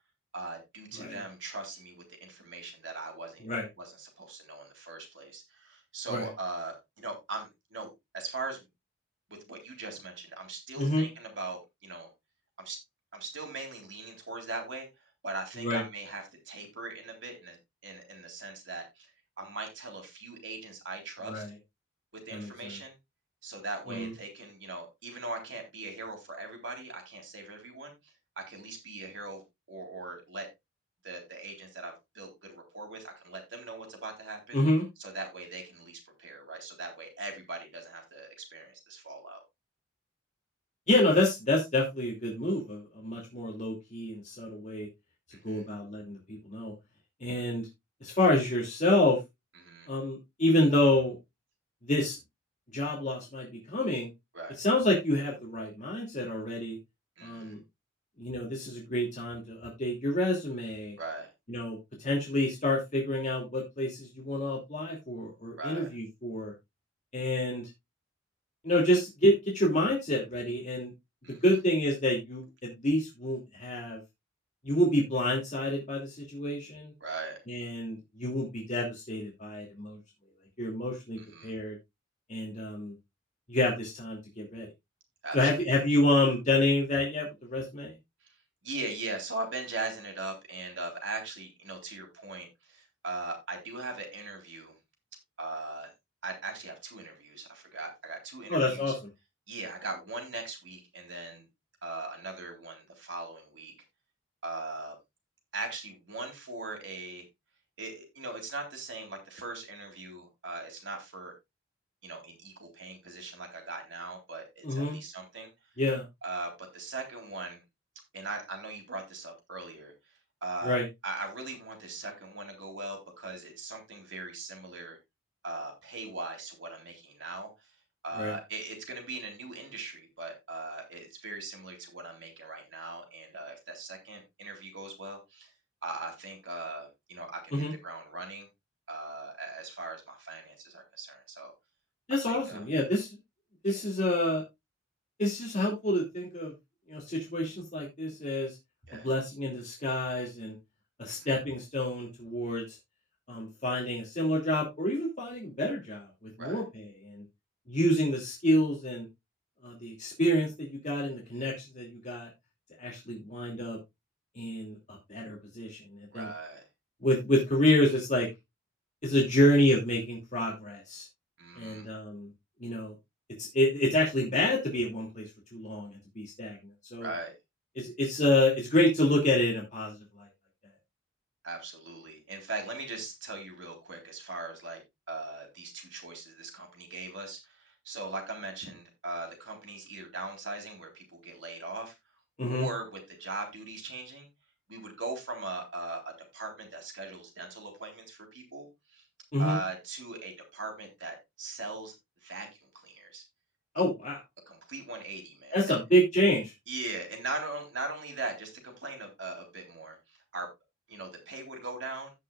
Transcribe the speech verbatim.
uh, due to Right. them trusting me with the information that I wasn't Right. wasn't supposed to know in the first place. So, Right. uh, you know, I'm you know, as far as with what you just mentioned, I'm still Mhm. thinking about, you know, I'm s- I'm still mainly leaning towards that way, but I think I Right. may have to taper it in a bit in the in in the sense that I might tell a few agents I trust Right. with the That makes sense. information so that way Mhm. they can, you know, even though I can't be a hero for everybody, I can't save everyone, I can at least be a hero or or let the the agents that I've built good rapport with, I can let them know what's about to happen Mhm. so that way they can at least prepare, right? So that way everybody doesn't have to experience this fallout. Yeah, no, that's that's definitely a good move, a, a much more low key and subtle way to go Mhm. about letting the people know. And as far as yourself, Mhm. um, even though this job loss might be coming, it Right. sounds like you have the right mindset already. Mhm. Um, you know, this is a great time to update your resume, Right. you know, potentially start figuring out what places you want to apply for or Right. interview for. And you know, just get get your mindset ready, and the good Mhm. thing is that you at least won't have you won't be blindsided by the situation, Right. and you won't be devastated by it emotionally. Like, you're emotionally Mhm. prepared, and, um, you have this time to get ready. So have you have Absolutely. you, um, done any of that yet with the resume? Yeah, yeah. So I've been jazzing it up, and uh, actually, you know, to your point, uh, I do have an interview. Uh, I actually have two interviews. I forgot. I got two Oh, that's interviews. awesome. Yeah, I got one next week, and then uh, another one the following week. Uh, actually, one for a, it, it- you know, it's not the same. Like the first interview, uh, it's not for you know an equal paying position like I got now, but it's at Mhm. least something. Yeah. Uh, but the second one, and I, I know you brought this up earlier. Uh, Right. I, I really want this second one to go well because it's something very similar, uh, pay wise to what I'm making now. Uh, Right. it, it's going to be in a new industry, but uh, it's very similar to what I'm making right now. And uh, if that second interview goes well, I, I think uh, you know I can hit Mhm. the ground running uh, a- as far as my finances are concerned. So I That's think, awesome. um, Yeah, this this yeah, is, uh it's just helpful to think of, you know, situations like this as a yeah, blessing in disguise and a hmm, stepping stone towards um, finding a similar job or even finding a better job with more right, pay and using the skills and uh, the experience that you got and the connections that you got to actually wind up in a better position. I think right. with with careers, it's like it's a journey of making progress, and, Hmm. um, you know, it's it it's actually bad to be at one place for too long and to be stagnant, so Right. it's it's, uh, it's great to look at it in a positive light like that. Absolutely. In fact, let me just tell you real quick as far as like uh these two choices this company gave us. So like I mentioned, uh the company's either downsizing where people get laid off Mhm. or with the job duties changing, we would go from a a, a department that schedules dental appointments for people Mhm. uh to a department that sells vacuum cleaners. A, Oh, wow. a complete one eighty, man. That's a big change. Yeah, and not on, not only that, just to complain a, a, a bit more, our you know the pay would go down,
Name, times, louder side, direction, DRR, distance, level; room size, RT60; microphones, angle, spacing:
voice 1, 0.3-3.5 3.8-8.7 9.5-12.1 12.6-12.8 13.1-14.9 15.2-17.6 17.8-19.1 19.4-21.4 22.3-22.9 23.4-27.9 28.4-29.4 29.7-30.5 31.0-34.6 35.0-39.4 45.3-45.7 49.6-49.9 54.3-54.6 57.2-57.6 61.0-61.3 65.6-65.9 71.2-71.4 77.0-77.4 81.2-81.5 85.2-85.7 88.6-94.7 95.4-95.9 96.2-98.9 99.5-101.4 101.8-103.7 104.4-105.0 105.5-107.3 107.8-111.3 112.0-115.5 116.2-117.6 118.1-119.9 120.4-120.8 121.0-125.0 125.4-127.5 128.0-135.5 135.8-138.5 138.9-141.5 142.3-142.7 143.7-143.8 148.9-149.1 151.1-151.3 156.4-156.6 166.1-166.6 171.4-171.9 177.0-177.3 181.4-184.8 185.1-191.9 192.5-194.3 194.7-199.0 199.4-201.9 202.2-203.2 204.5-205.8 206.7-210.0 210.3-210.5 210.9-212.1, right 2 dB, 75° right, 3 dB, 3.6 m, -40 dB
voice 2, 22.3-22.8 23.9-24.1 34.5-34.8 40.9-44.9 45.4-46.2 46.4-46.7 47.2-47.6 48.0-49.2 49.9-51.1 51.8-52.2 52.7-54.1 54.6-56.8 57.2-57.6 58.2-61.0 61.5-66.5 67.1-67.6 68.6-70.9 71.4-74.0 74.6-76.9 77.5-80.0 80.6-81.8 82.3-82.9 83.5-84.7 85.3-87.9 98.5-98.9 114.6-115.0 115.8-116.0 120.6-120.8 128.2-128.3 137.5-137.7 142.1-143.1 143.6-144.4 145.2-146.5 146.9-148.6 149.0-150.5 151.0-152.6 153.3-157.2 157.7-159.1 159.6-162.3 162.8-163.8 164.4-164.8 165.1-165.8 166.1-166.3 167.0-168.3 169.0-171.1 171.6-172.3 172.6-172.9 173.4-175.2 175.5-176.6 176.9-177.1 177.8-180.0 192.4-192.7 199.3-199.6 203.7-204.2 205.5-206.5, left 1 dB, 40° left, -2 dB, 2.6 m, -28 dB
16.0 x 5.7 x 2.4 m, 0.20 s
head